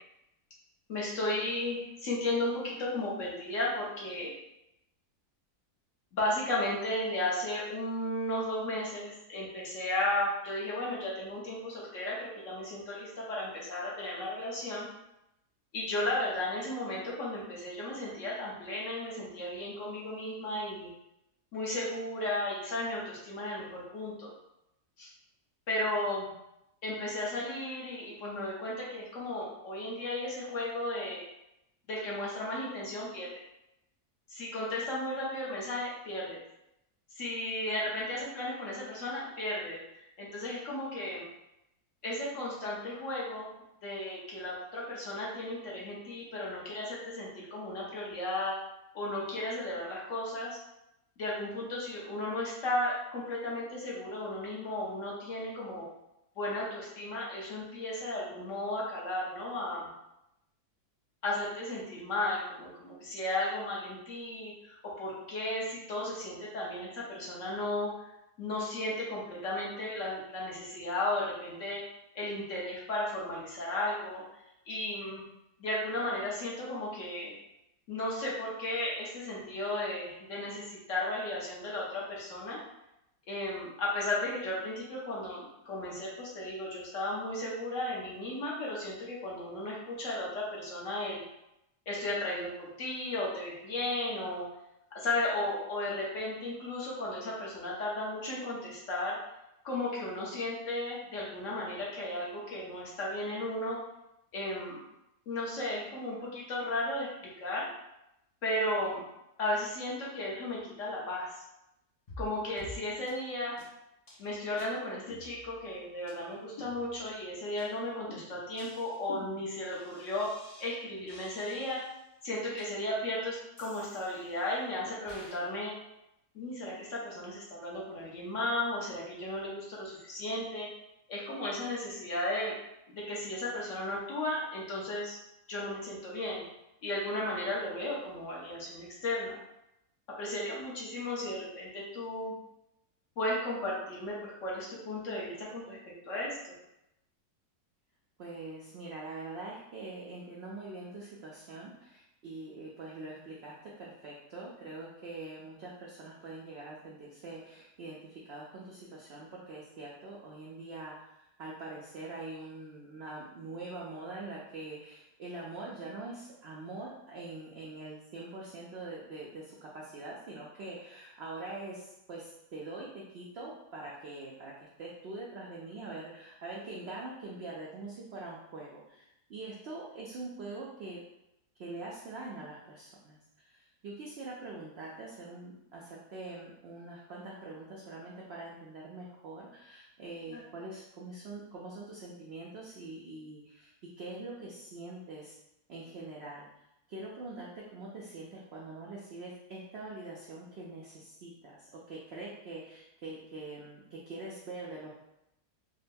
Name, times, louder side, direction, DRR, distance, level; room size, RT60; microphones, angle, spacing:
voice 1, 0.9-4.3 6.1-14.9 15.7-20.9 21.5-24.3 25.0-25.1 25.7-26.3 26.8-31.2 31.9-33.3 34.3-36.4 37.2-41.3 42.0-43.5 43.8-48.5 48.9-50.6 51.2-55.9 56.4-59.9 61.2-67.9 68.4-71.8 72.1-74.2 74.7-75.2 75.6-77.3 77.9-82.6 83.3-91.2 91.9-94.4 94.9-99.2 99.6-103.8 104.3-104.8 105.3-107.7 108.4-109.0 109.4-111.3 112.2-113.5 114.2-120.3 120.6-121.8 122.2-125.7 126.3-130.7 131.1-132.5 132.9-135.2 135.5-136.4 136.8-139.4 140.2-142.3 143.2-145.8 146.1-146.5 190.3-190.4, left 1 dB, 60° left, -4 dB, 1.0 m, -35 dB
sound 1, 112.1-112.3 112.6-112.8 113.1-113.2 113.6-113.7 114.1-114.2 114.6-114.7 115.1-115.7 116.1-116.2 116.6-117.2 117.6-117.7 118.1-120.7 121.1-122.0 122.6-122.7 123.6-124.5 125.1-125.4, left 1 dB, 45° left, 0.5 m, -49 dB
voice 2, 148.2-181.0 181.6-195.3 195.7-196.5 196.9-204.9, right 2 dB, 80° right, -4 dB, 0.5 m, -44 dB
3.8 x 2.1 x 2.6 m, 0.85 s
omnidirectional pair, 1.7 m